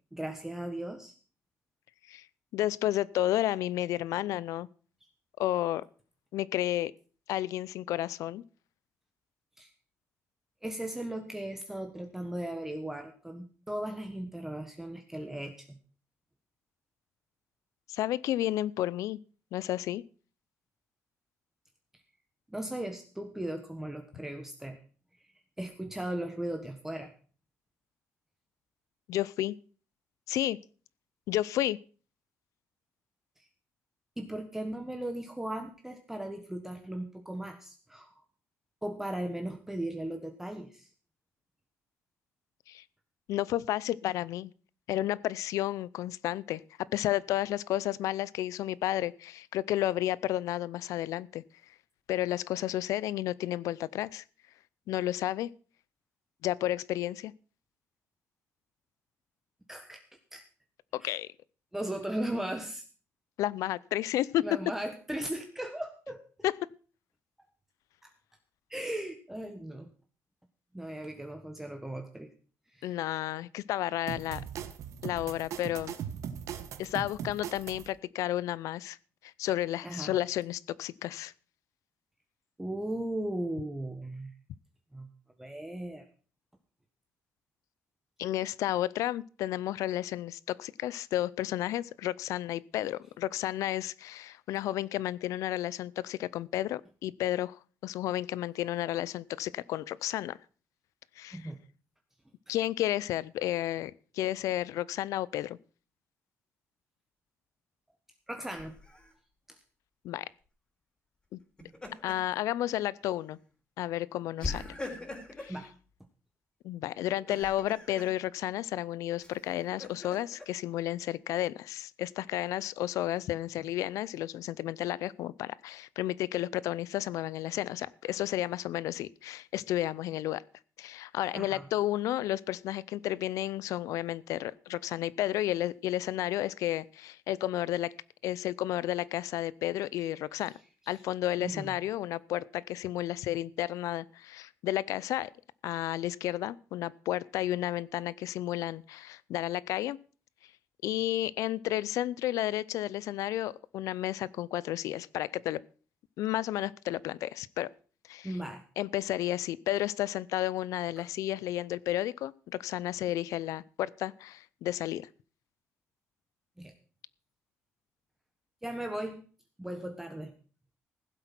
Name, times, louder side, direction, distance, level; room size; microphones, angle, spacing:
voice 1, 0.1-1.1 9.6-9.7 10.6-15.8 22.5-24.8 25.6-27.1 34.2-38.1 38.8-40.9 59.7-60.0 60.3-60.4 61.0-61.2 61.7-62.8 64.4-66.2 68.0-68.1 68.7-69.9 70.7-72.3 72.7-73.0 79.8-80.2 82.6-84.3 84.9-85.1 85.4-86.0 101.3-101.6 108.3-108.7 115.5-115.7 131.3-131.6 140.3-140.4 140.9-141.0 141.4-141.7 158.2-158.6 161.0-161.1 166.6-166.7 168.6-169.2 169.6-170.3, right 1 dB, 5° right, 1.4 m, -37 dB
voice 2, 2.5-4.7 5.4-5.8 6.3-6.9 7.3-8.4 17.9-19.2 19.5-20.0 29.1-29.6 30.3-30.6 31.3-31.8 42.7-42.8 43.3-44.5 44.9-46.6 46.9-51.4 52.1-54.2 54.9-55.5 56.4-57.3 60.9-61.3 63.4-64.4 66.4-66.5 72.8-74.4 75.0-75.9 76.8-79.0 79.2-81.3 88.2-100.4 101.2-101.5 102.5-105.6 110.0-110.3 111.3-111.4 112.0-113.4 113.8-114.6 115.4-115.6 116.6-130.4 130.8-137.9 138.2-140.5 140.9-145.3 145.6-150.0 150.8-155.6 156.2-157.7 158.1-158.3 158.8-165.1, left 14 dB, 90° left, 0.5 m, -32 dB
sound 1, 74.1-77.9, right 8 dB, 75° right, 1.3 m, -39 dB
Laughter, 108.6-109.1 111.4-112.3 112.8-112.9 114.4-115.6 117.1-118.1 119.2-120.4, left 2 dB, 15° left, 3.7 m, -41 dB
15.5 x 7.9 x 5.9 m
cardioid pair, 120°, 5 cm